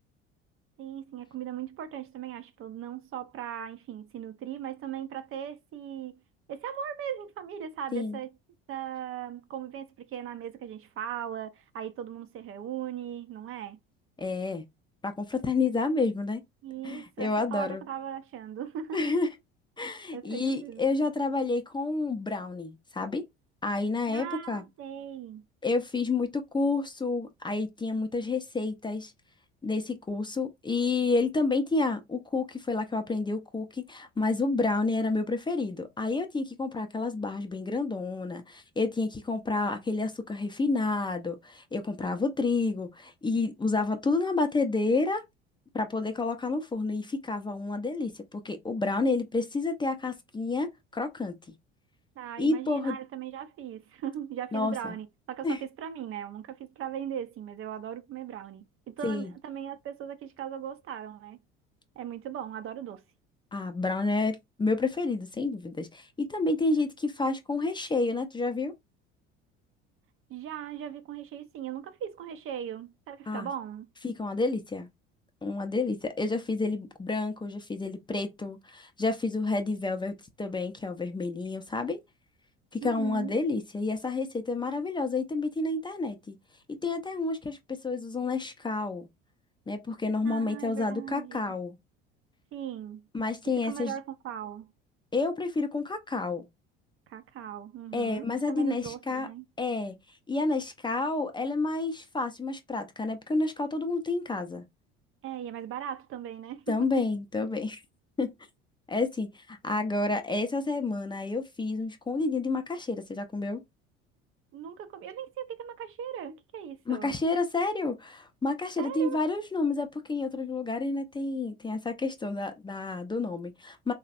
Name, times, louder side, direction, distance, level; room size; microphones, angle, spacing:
voice 1, 0.8-6.2 6.5-8.3 8.7-13.8 16.6-19.2 20.1-20.8 24.1-25.4 52.2-61.4 62.0-63.0 70.3-73.9 82.8-83.4 90.2-91.6 92.5-93.0 93.6-94.6 97.1-99.4 105.2-107.0 114.5-117.1 118.8-119.2, right 9 dB, 45° right, 0.5 m, -38 dB
voice 2, 14.2-14.7 15.0-16.4 16.8-17.8 18.9-19.3 19.8-23.2 23.6-24.6 25.6-29.1 29.6-45.2 45.7-51.3 52.4-53.0 54.5-54.9 55.4-55.6 59.0-59.3 63.5-68.7 73.3-73.5 74.0-74.9 75.4-82.0 82.7-86.4 86.7-89.1 89.7-91.8 93.1-93.9 95.1-96.5 97.9-99.3 99.6-100.0 100.3-104.7 106.7-107.8 108.2-108.3 108.9-113.6 116.9-123.9, left 3 dB, 15° left, 0.5 m, -30 dB
3.2 x 2.0 x 2.4 m
hypercardioid pair, 70°, 30 cm